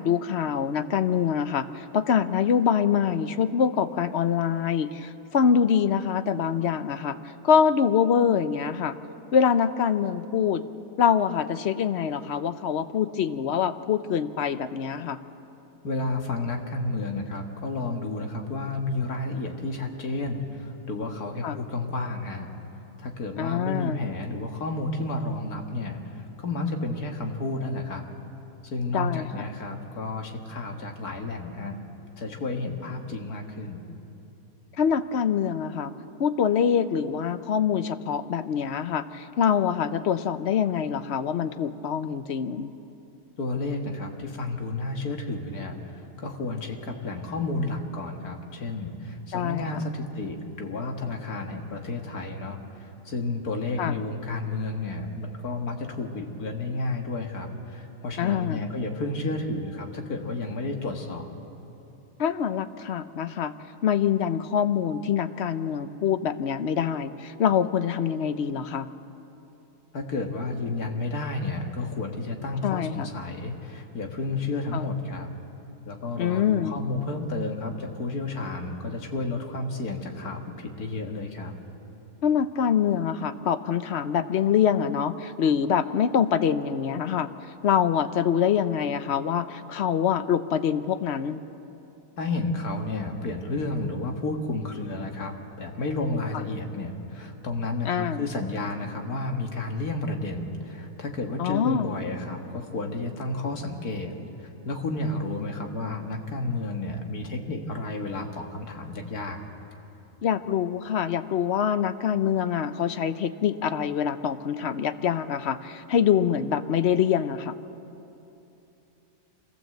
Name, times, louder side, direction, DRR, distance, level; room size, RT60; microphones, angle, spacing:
voice 1, 0.0-7.2 7.4-8.9 9.3-10.6 11.0-15.2 21.4-21.6 23.4-24.0 28.9-29.3 34.8-35.9 36.2-42.7 49.3-49.8 53.8-54.0 58.2-58.6 62.2-63.5 63.8-68.9 72.6-73.1 74.7-74.9 76.2-76.8 82.2-87.3 87.6-91.4 97.9-98.3 101.4-101.9 110.2-117.6, left 8 dB, 55° left, 12 dB, 0.8 m, -25 dB
voice 2, 15.8-22.5 23.0-28.0 28.6-31.8 32.2-33.8 43.4-61.3 69.9-75.3 75.9-81.5 92.2-109.4, left 2 dB, 85° left, 3 dB, 2.2 m, -31 dB
25.5 x 15.5 x 7.8 m, 2.9 s
omnidirectional pair, 1.6 m